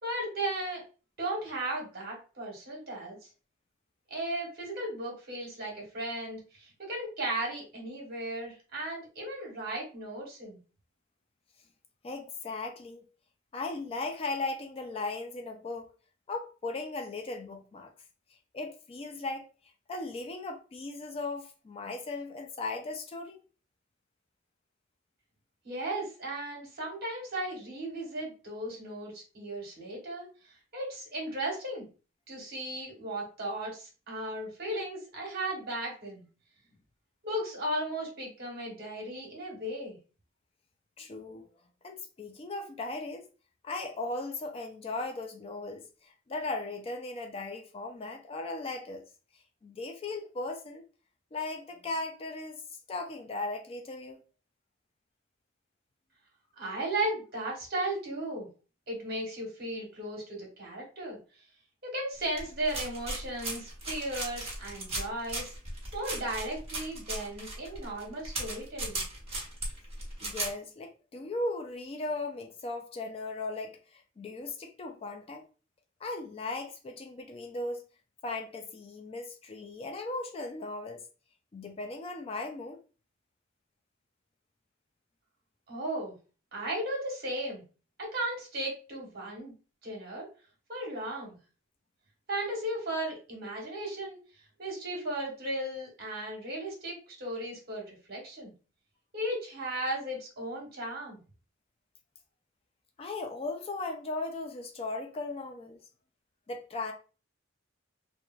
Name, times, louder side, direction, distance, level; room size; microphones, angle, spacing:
voice 1, 0.0-0.8 1.2-3.2 4.1-10.6 25.6-31.9 32.3-36.2 37.2-40.0 56.6-58.5 58.9-61.2 61.8-65.5 65.9-69.0 85.7-86.1 86.5-87.6 88.0-89.5 89.8-90.3 90.7-91.3 92.3-94.2 94.6-98.5 99.1-101.2, right 1 dB, 55° right, 1.1 m, -36 dB
voice 2, 12.0-13.0 13.5-15.9 16.3-17.9 18.5-19.5 19.9-23.4 41.0-41.5 41.8-43.3 43.6-49.0 49.6-50.8 51.3-52.6 52.9-54.2 70.2-75.4 76.0-77.8 78.2-81.0 81.5-82.8 103.0-105.8 106.5-106.9, left 2 dB, 30° left, 0.3 m, -37 dB
sound 1, 62.4-70.5, right 2 dB, 30° right, 1.1 m, -37 dB
3.0 x 2.1 x 2.3 m
head